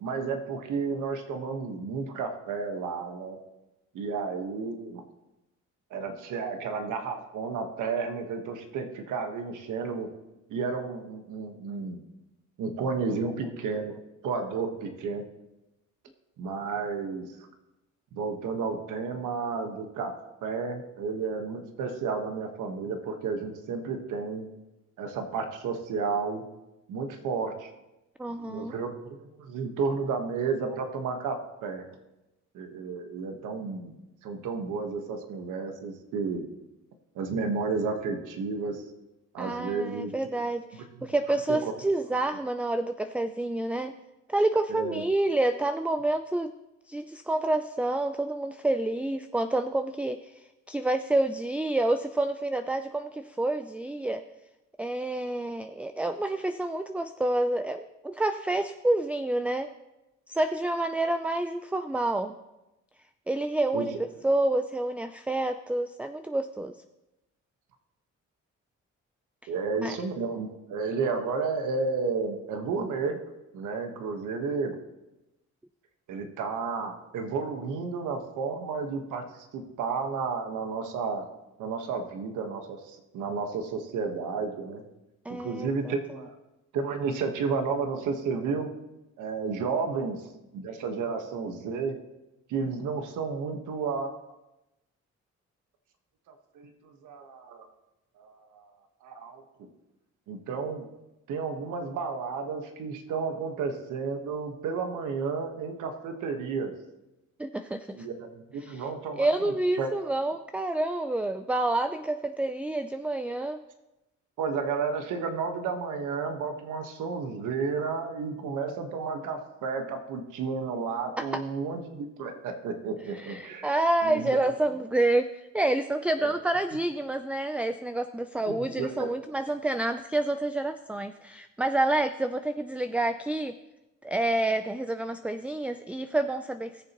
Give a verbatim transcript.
Mas é porque nós tomamos muito café lá, né? E aí era de ser aquela garrafona térmica, então você tem que ficar ali enchendo. E era um, um, um, um conezinho pequeno, coador pequeno. Mas, voltando ao tema do café, ele é muito especial na minha família, porque a gente sempre tem essa parte social muito forte. Nos Uhum. reunimos em torno da mesa para tomar café. E, e- e é tão, são tão boas essas conversas que as memórias afetivas, às Ah, é vezes, verdade. Porque a pessoa se ficam. desarma na hora do cafezinho, né? Tá ali com a família, tá no momento de descontração, todo mundo feliz, contando como que, que vai ser o dia, ou se for no fim da tarde, como que foi o dia. É, é uma refeição muito gostosa. É um café tipo um vinho, né? Só que de uma maneira mais informal. Ele reúne Pois é. pessoas, reúne afetos, é muito gostoso. É isso mesmo. Ele agora é, é gourmet, né? Inclusive, ele está evoluindo na forma de participar na, na nossa, na nossa vida, nossa, na nossa sociedade, né? É, Inclusive, tem uma, tem uma iniciativa nova, não sei se você viu, é, jovens dessa geração Z, que eles não são muito a, afeitos a, a, a álcool. Então, tem algumas baladas que estão acontecendo pela manhã em cafeterias. E aí eles vão tomar eu não vi isso café. não, caramba. Balada em cafeteria de manhã. Pois a galera chega nove da manhã, bota uma sonzeira e começa a tomar café, cappuccino lá com um monte de coisa. Ai, geração Z. É, eles estão quebrando paradigmas, né? Esse negócio da saúde, eles são muito mais antenados que as outras gerações. Mas, Alex, eu vou ter que desligar aqui, é, tem que resolver umas coisinhas, e foi bom saber que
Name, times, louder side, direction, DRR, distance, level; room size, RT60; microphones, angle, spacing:
voice 1, 0.0-3.4 3.9-5.0 5.9-10.1 10.5-12.0 12.6-14.0 14.2-15.3 16.4-17.2 18.1-20.1 20.4-24.5 25.0-26.4 26.9-27.7 28.4-31.9 32.5-33.9 34.2-36.4 37.1-38.8 39.3-40.1 41.0-41.1 41.5-41.7 44.7-45.0 63.7-63.9 69.5-73.2 73.5-74.8 76.1-81.2 81.6-84.8 85.3-86.3 86.7-88.7 89.2-92.0 92.5-94.1 96.5-97.7 98.2-98.7 99.0-99.4 100.3-100.9 101.3-106.7 107.9-108.1 108.5-109.5 109.8-109.9 114.4-123.7 124.0-124.3 126.2-126.3 128.4-129.1, right 5 dB, 85° right, 5 dB, 1.3 m, -32 dB
voice 2, 28.2-28.8 39.4-44.0 44.3-46.5 46.9-50.3 50.7-54.2 54.8-59.7 60.3-62.3 63.3-63.9 64.2-66.7 69.4-69.5 69.8-70.0 85.3-85.9 107.4-108.1 108.6-108.8 109.2-113.6 121.2-121.4 123.1-133.6 134.0-136.8, right 2 dB, 5° right, 9 dB, 0.4 m, -28 dB
18.5 x 7.0 x 3.0 m, 0.97 s
cardioid pair, 90°, 30 cm